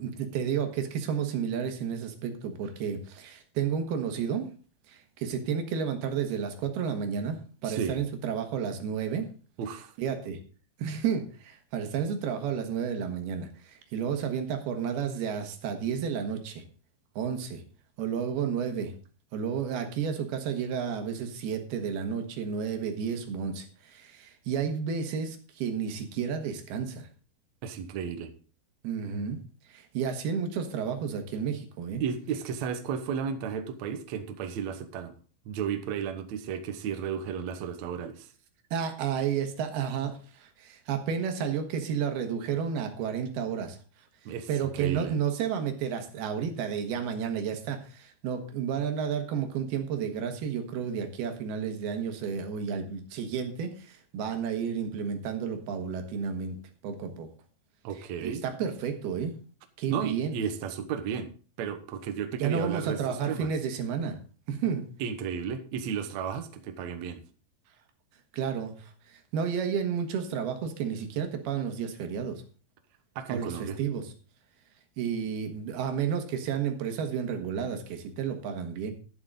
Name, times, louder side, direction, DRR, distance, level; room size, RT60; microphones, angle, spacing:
voice 1, 0.0-4.5 4.9-9.3 10.0-10.4 10.8-16.6 17.2-17.6 18.0-19.0 19.3-27.1 28.8-29.4 29.7-32.0 38.7-43.8 44.5-56.6 56.8-57.3 58.0-59.4 59.8-60.4 62.4-64.2 64.5-64.9 68.3-72.4 73.3-74.1 75.0-78.9, right 7 dB, 85° right, 6 dB, 3.5 m, -31 dB
voice 2, 7.6-8.0 9.6-9.9 27.6-28.3 32.0-35.1 35.5-38.3 44.3-45.1 57.8-58.4 59.9-61.3 61.6-63.5 65.0-67.2 73.2-73.8, right 7 dB, 60° right, 7 dB, 2.0 m, -33 dB
11.5 x 11.0 x 3.8 m, 0.38 s
omnidirectional pair, 4.4 m